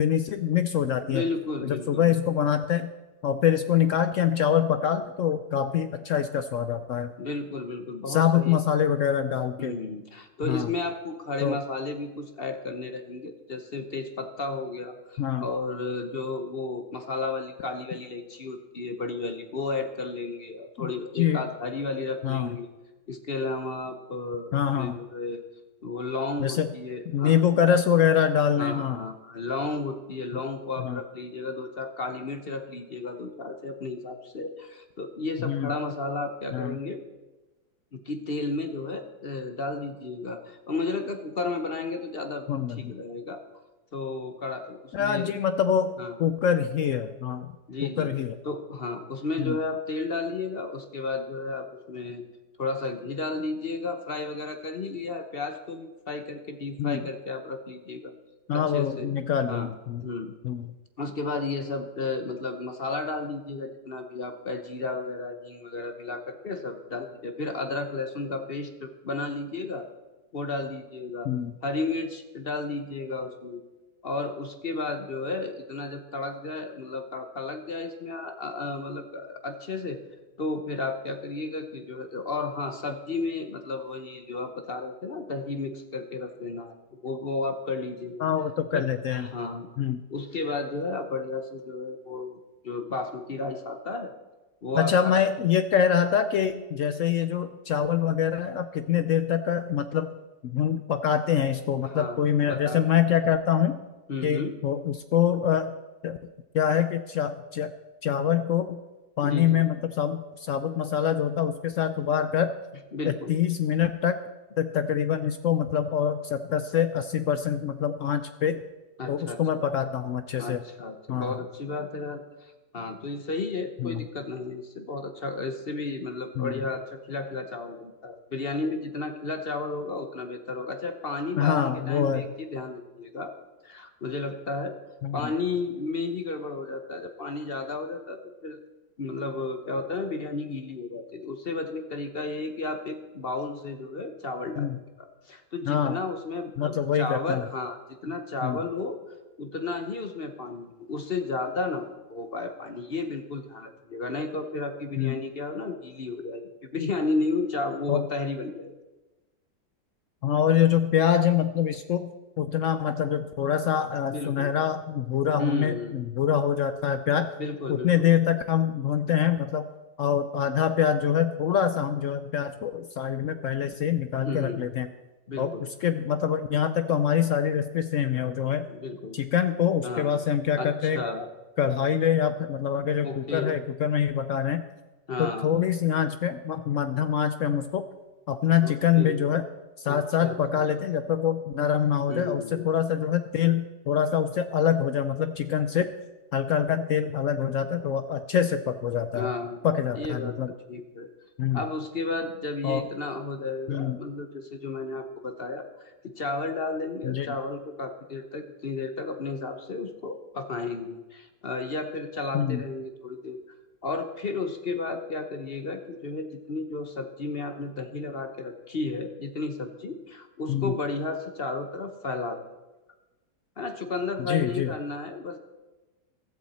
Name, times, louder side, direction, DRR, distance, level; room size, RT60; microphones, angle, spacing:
voice 1, 0.0-1.2 1.6-2.9 3.2-7.1 8.1-9.7 10.4-10.7 11.4-11.6 15.2-15.5 20.8-21.4 22.2-22.5 24.5-25.0 26.4-26.7 27.1-29.0 30.8-31.0 35.4-35.7 36.5-36.8 42.5-42.9 44.9-45.9 46.2-47.5 48.0-48.4 49.4-49.6 56.8-57.0 58.5-60.0 60.4-60.7 71.3-71.5 88.2-89.3 89.8-90.0 94.8-100.2 100.4-103.8 104.2-105.7 106.0-106.2 106.5-107.7 108.0-108.8 109.2-112.5 113.0-114.2 114.6-118.6 119.1-120.6 121.1-121.4 123.8-124.0 126.4-126.5 131.4-132.3 135.0-135.3 144.6-144.8 145.7-146.0 146.6-147.4 148.4-148.6 155.0-155.1 157.9-158.1 160.2-162.1 162.4-167.3 167.7-169.7 170.0-174.9 175.4-175.5 175.8-178.7 179.1-181.0 181.6-184.6 185.2-187.8 188.3-189.5 189.8-195.9 196.3-199.3 199.6-200.5 201.4-201.6 202.6-202.9 203.7-204.0 207.0-207.4 212.3-212.6 220.5-220.7 224.3-224.7, left 9 dB, 75° left, 11 dB, 0.7 m, -25 dB
voice 2, 1.0-2.1 7.2-8.6 9.6-22.7 23.1-25.4 25.8-27.4 28.6-37.0 37.9-43.4 43.9-45.3 46.0-46.2 47.7-48.1 48.4-52.2 52.6-58.1 58.5-59.1 59.5-59.7 60.0-60.3 61.0-69.9 70.3-71.3 71.6-73.6 74.0-80.0 80.4-86.8 87.0-88.3 88.7-89.7 90.1-94.1 94.6-95.2 101.8-102.9 104.1-104.6 109.2-109.6 112.9-113.3 119.0-119.6 120.4-133.3 133.6-134.7 135.1-138.6 139.0-144.7 145.0-158.7 164.1-164.5 165.4-165.9 167.4-168.1 174.1-174.6 175.3-175.6 178.7-179.2 179.8-180.2 180.6-181.3 183.0-183.5 185.1-185.5 188.6-189.3 189.9-190.7 192.1-192.7 199.1-199.6 200.0-200.4 200.7-201.1 201.5-213.4 213.8-222.4 223.6-225.4, left 3 dB, 45° left, 7 dB, 0.9 m, -33 dB
15.5 x 13.5 x 4.2 m, 1.1 s
omnidirectional pair, 1.9 m